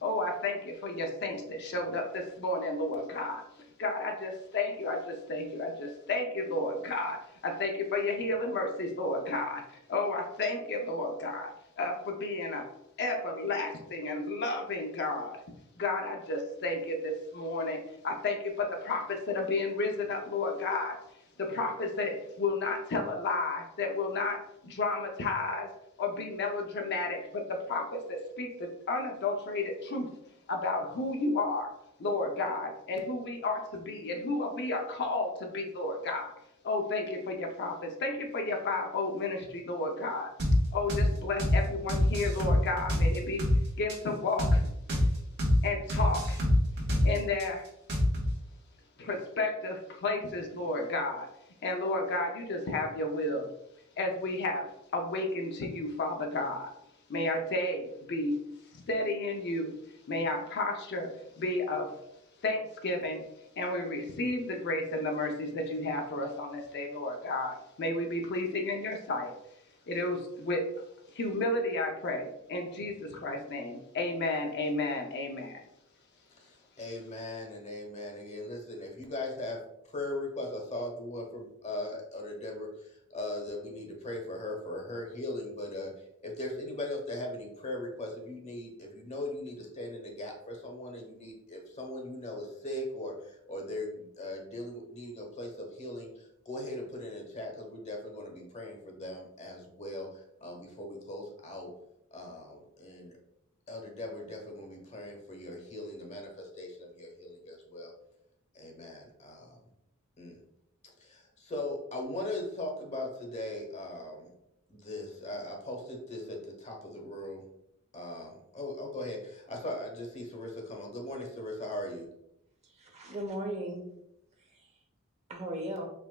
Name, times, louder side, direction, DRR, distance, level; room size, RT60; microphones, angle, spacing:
voice 1, 0.0-12.7 13.0-21.0 21.4-25.7 26.0-30.1 30.5-31.7 32.0-36.3 36.6-40.3 40.7-43.4 43.8-44.7 45.6-46.4 47.0-47.6 49.0-51.3 51.6-53.5 54.0-56.7 57.1-58.4 58.7-59.7 60.1-61.1 61.4-62.0 62.4-63.3 63.6-69.3 69.9-70.7 71.1-75.6, left 2 dB, 50° left, 2 dB, 0.5 m, -32 dB
sound 1, 40.4-40.6 40.9-41.1 41.4-41.6 41.9-43.6 43.9-44.0 44.4-44.6 44.9-45.1 45.4-45.6 45.9-47.4 47.9-48.3, left 1 dB, 55° right, 1.3 m, -25 dB
voice 2, 76.4-79.6 79.9-85.9 86.2-101.7 102.1-103.1 103.7-107.9 108.5-109.6 110.2-110.4 111.0-114.3 114.7-117.4 117.9-122.1, left 1 dB, 30° left, 1 dB, 1.0 m, -39 dB
voice 3, 122.6-123.9 124.4-124.7 125.3-125.9, right 1 dB, 30° right, 1 dB, 0.8 m, -37 dB
4.9 x 3.4 x 2.2 m, 0.80 s
head